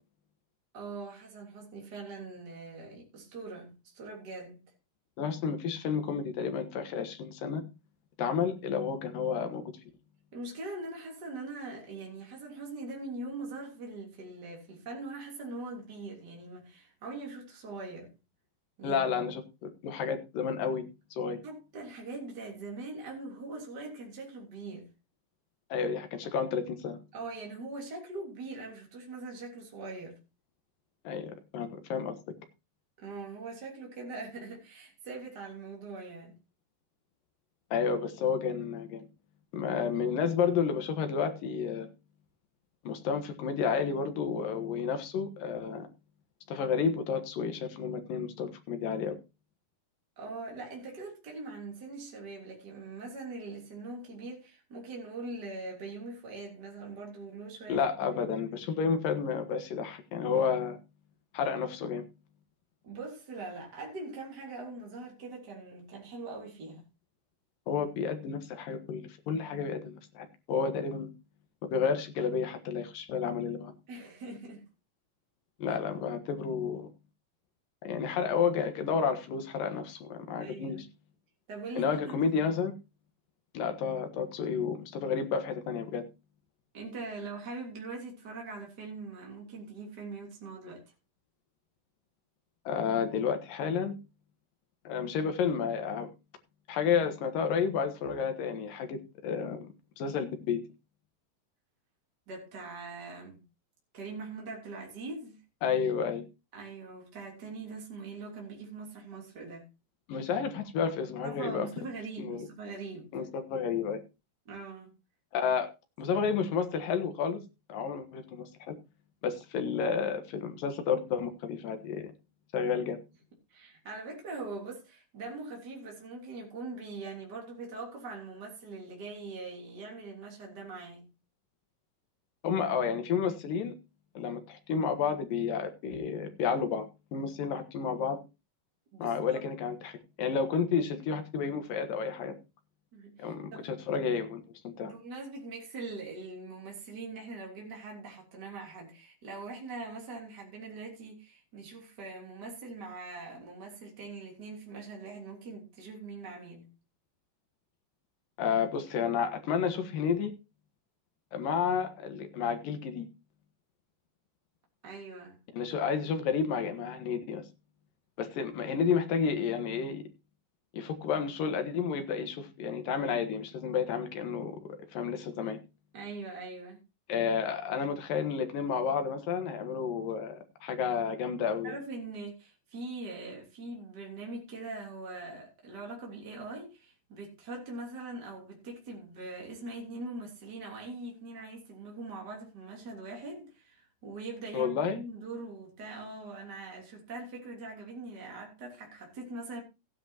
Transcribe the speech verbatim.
اه، حسن حسني فعلا. آه، أسطورة أسطورة بجد. أنا حاسس إن مفيش فيلم كوميدي تقريبا في آخر عشرين سنة اتعمل إلا وهو كان هو موجود فيه. المشكلة ان انا حاسة ان انا يعني حسن حسني ده من يوم ما ظهر في ال- في ال- في الفن، وانا حاسة ان هو كبير يعني، ما عمري ما شفته صغير لا لا، يعني. أنا شفت له حاجات زمان قوي صغير. حتى الحاجات بتاعت زمان قوي وهو صغير كان شكله كبير. أيوة، دي كان شكله عنده ثلاثين سنة. اه يعني هو شكله كبير، انا ما شفتوش مثلا شكله صغير. أيوة، فاهم فاهم قصدك. اه هو شكله كده ثابت على الموضوع يعني. أيوة، بس هو كان جامد. م- من الناس برضو اللي بشوفها دلوقتي مستواهم في الكوميديا عالي برضو و- وينافسوا آه، مصطفى غريب وطه دسوقي. شايف إن هما اتنين مستواهم في الكوميديا عالي أوي. اه لا، انت كده بتتكلم عن سن الشباب، لكن مثلا اللي سنهم كبير ممكن نقول آه، بيومي فؤاد مثلا برضو له شوية في لا أبدا، الكوميديا. بشوف بيومي فؤاد ما بقاش يضحك يعني. هو حرق نفسه جامد. بص، لا لا، قدم كام حاجة أول ما ظهر كده، كان كان حلو قوي فيها. هو بيقدم نفس الحاجة كل في كل حاجة بيقدم نفس الحاجة. وهو تقريبا ما بيغيرش الجلابية حتى اللي هيخش بيها العمل اللي بعده. لا لا، بعتبره يعني حرق. هو جا- دور على الفلوس، حرق نفسه، ما ايوه. عجبنيش. طب قول لي إن هو انت ككوميديا مثلا، مثلا، لا، طه طه دسوقي ومصطفى غريب بقى في حتة تانية بجد. انت لو حابب دلوقتي تتفرج على فيلم، ممكن تجيب فيلم ايه وتسمعه دلوقتي؟ آه دلوقتي حالا. آه مش هيبقى فيلم. آه حاجة سمعتها قريب وعايز اتفرج عليها تاني. حاجة آه مسلسل بيت بيتي. ده بتاع كريم محمود عبد العزيز. ايوه ايوه. ايوه، وبتاع التاني ده اسمه ايه اللي هو كان بيجي في مسرح مصر ده؟ مش عارف، محدش بيعرف اسمه. حاجة مصطفى غريبة أوي. مصطفى غريب اسمه مصطفى غريب. مصطفى غريب، أيوة. اه. آه مصطفى غريب مش ممثل حلو خالص، عمري ما شفته ممثل حلو. بس في ال- في المسلسل ده برضه دمه خفيف عادي. شغال جامد. على فكرة هو بص، دمه خفيف، بس ممكن يكون بي يعني برضو بيتوقف على الممثل اللي جاي يعمل المشهد ده معاه. هم اه يعني في ممثلين لما تحطيهم مع بعض بي... بي... بيعلوا بعض. في ممثلين لو حطيتهم مع بعض مع... ولا بالظبط. كأنك عملت حاجة يعني. لو كنت شلتيه وحطيتيه بيومي فؤاد أو أي حاجة يعني ما كنتش هتتفرجي عليه وأنت مستمتع. بمناسبة ميكس ال- الممثلين، ان احنا لو جبنا حد حطيناه مع حد، لو احنا مثلا حبينا دلوقتي نشوف ممثل مع ممثل تاني، الاتنين في مشهد واحد، ممكن تشوف مين مع مين؟ آه بصي، أنا أتمنى أشوف هنيدي مع ال- مع الجيل الجديد. ايوه. يعني شو... عايز أشوف غريب مع مع هنيدي مثلا. بس م- هنيدي محتاج ي- يعني إيه، يفك بقى من الشغل القديم ويبدأ يشوف يعني يتعامل عادي. مش لازم بقى يتعامل كأنه فاهم لسه زمان. ايوه. ايوه. آه، أنا متخيل إن الاتنين مع بعض مثلا هيعملوا آه، حاجة جامدة أوي. تعرف ان في في برنامج كده هو له علاقة بالاي اي، بتحط مثلا او بتكتب اسم اي اتنين ممثلين او اي اتنين عايز تدمجهم مع بعض في مشهد واحد، ويبدأ يعمل والله. بينهم دور وبتاع. اه انا شفتها الفكرة دي عجبتني، قعدت اضحك، حطيت مثلا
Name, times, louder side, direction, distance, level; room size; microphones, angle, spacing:
voice 1, 0.7-4.6 10.3-18.1 18.8-19.1 21.4-24.9 27.1-30.2 33.0-36.3 39.8-39.9 50.2-58.7 62.8-66.8 73.9-74.6 75.7-75.8 80.4-80.9 81.5-82.2 86.7-90.8 102.3-103.4 103.9-105.4 106.5-109.6 111.2-113.1 114.5-114.9 123.5-131.1 138.9-139.4 142.9-143.7 144.8-156.7 164.8-165.4 175.9-176.8 181.6-199.6, right 3 dB, 30° right, 3.6 m, -42 dB
voice 2, 5.2-7.6 8.2-9.6 18.8-21.4 25.7-27.0 31.0-32.2 37.7-39.1 39.5-41.9 42.8-45.9 46.5-49.2 57.7-60.8 61.3-62.1 67.7-71.1 71.6-73.7 75.6-76.9 77.8-80.9 81.8-82.8 83.5-86.0 92.7-94.0 94.8-96.1 96.7-99.7 100.0-100.6 105.6-106.3 110.1-111.7 112.2-112.4 113.1-114.0 115.3-115.7 116.0-117.4 117.7-118.8 119.2-122.1 122.5-123.0 132.4-133.7 134.1-136.9 137.1-138.2 139.0-142.3 143.2-144.9 158.4-160.3 161.3-163.1 165.5-167.4 168.2-170.0 170.7-175.6 177.1-181.7 194.5-195.0, left 6 dB, 80° left, 3.1 m, -31 dB
15.5 x 10.0 x 2.9 m
omnidirectional pair, 3.9 m